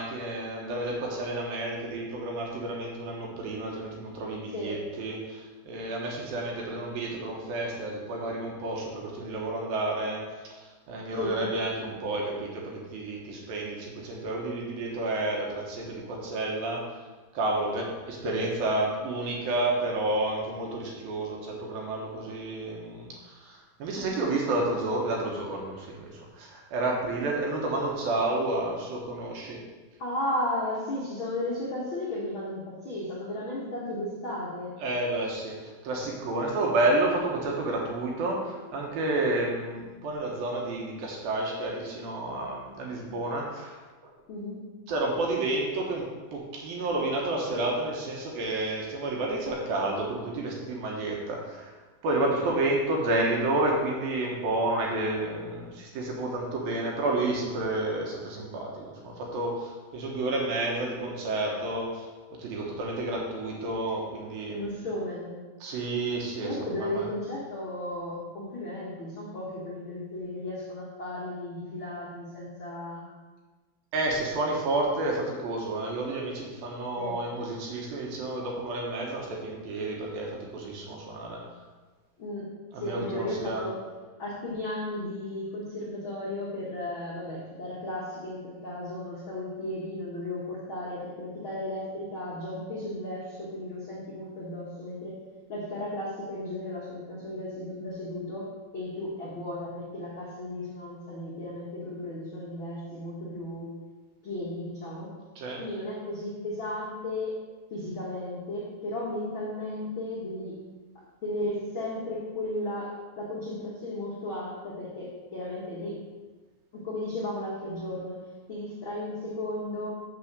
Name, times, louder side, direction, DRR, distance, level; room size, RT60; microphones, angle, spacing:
voice 1, 0.0-16.9 17.3-29.6 34.8-44.1 44.9-46.0 46.3-51.7 52.0-62.1 62.4-64.8 65.6-67.1 73.9-81.4 82.7-83.7 105.4-105.6, right 2 dB, 65° right, -2 dB, 2.7 m, -30 dB
voice 2, 30.0-34.7 44.3-44.6 64.5-65.3 66.4-73.0 77.0-77.2 82.2-82.5 82.7-83.8 84.2-95.1 95.5-98.5 98.7-103.7 104.2-105.1 105.6-107.3 107.7-110.6 111.2-116.0 116.7-119.9, left 1 dB, 80° left, -6 dB, 1.1 m, -34 dB
6.9 x 6.4 x 6.6 m, 1.3 s
omnidirectional pair, 5.1 m